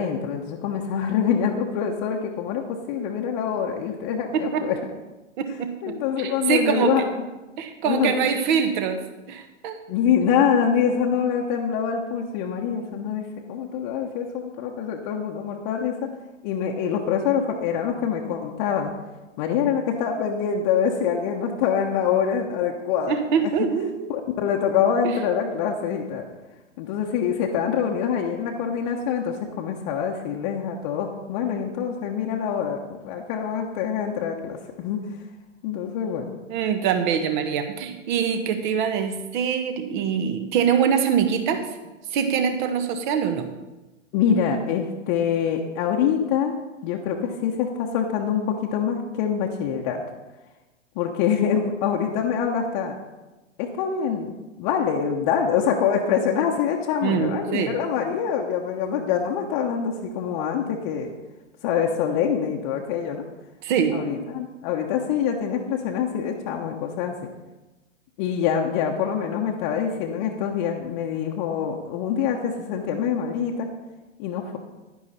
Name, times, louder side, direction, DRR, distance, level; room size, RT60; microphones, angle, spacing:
voice 1, 0.0-4.8 5.8-7.2 7.8-8.3 9.9-16.1 16.4-18.9 19.4-23.2 23.4-23.5 24.1-26.3 26.8-35.0 35.6-36.3 44.1-46.6 46.8-50.0 50.9-53.0 53.6-61.1 61.6-63.2 63.9-67.1 68.2-73.7 74.2-74.6, left 7 dB, 30° left, 0 dB, 1.1 m, -25 dB
voice 2, 4.3-4.7 5.4-6.9 7.6-9.8 23.1-24.1 36.5-41.7 42.1-43.5 57.0-57.7 63.6-64.0, right 7 dB, 40° right, 8 dB, 1.4 m, -24 dB
10.5 x 10.5 x 4.3 m, 1.1 s
figure-of-eight pair, 115°, 38 cm